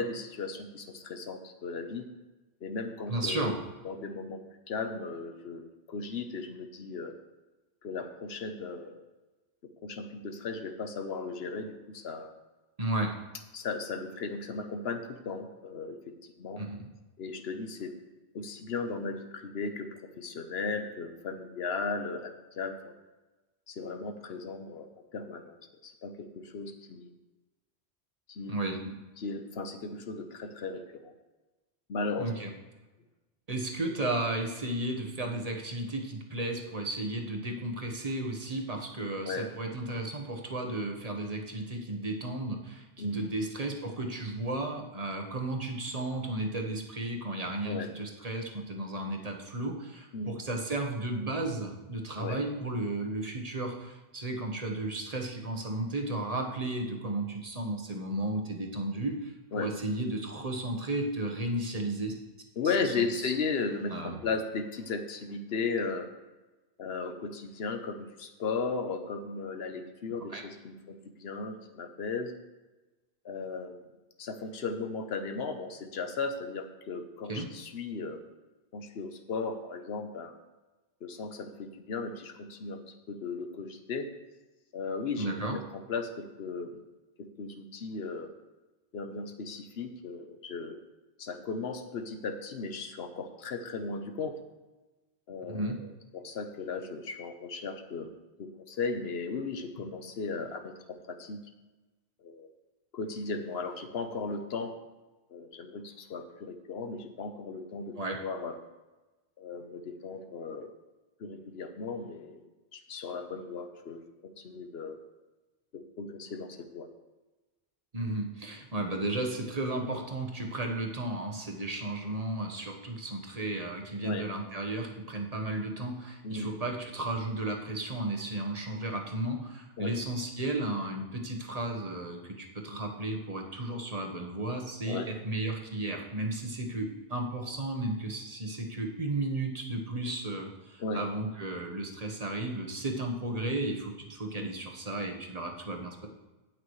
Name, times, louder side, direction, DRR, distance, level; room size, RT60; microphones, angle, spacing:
voice 1, 0.0-2.1 2.6-3.6 3.8-4.4 4.7-7.1 7.8-9.0 9.8-12.3 13.5-16.0 16.4-16.6 17.2-17.9 18.3-19.9 20.2-22.9 23.7-25.6 25.8-27.1 28.3-28.6 28.8-31.1 31.9-32.4 39.2-39.5 43.0-43.3 47.6-47.9 50.1-50.4 52.2-52.4 59.5-59.7 62.6-66.1 66.8-72.3 73.2-73.8 74.2-78.2 78.7-80.3 81.0-84.1 84.7-86.7 87.4-88.3 88.9-90.8 91.2-94.3 95.3-98.1 98.4-101.4 102.2-102.5 102.9-104.7 105.3-107.9 108.2-108.6 109.4-110.7 111.2-112.4 112.7-114.0 114.4-115.0 115.7-116.9 124.0-124.3 126.2-126.5 129.8-129.9 134.8-135.1 140.8-141.0, left 4 dB, 70° left, 7 dB, 1.1 m, -36 dB
voice 2, 3.1-3.6 12.8-13.1 16.6-16.9 28.5-28.8 32.2-32.5 33.5-62.1 63.0-63.3 63.9-64.2 70.3-70.4 77.3-77.4 85.2-85.6 95.5-95.8 108.0-108.2 117.9-146.1, right 2 dB, 35° right, 1 dB, 1.3 m, -34 dB
17.5 x 6.0 x 3.2 m, 1.1 s
omnidirectional pair, 1.1 m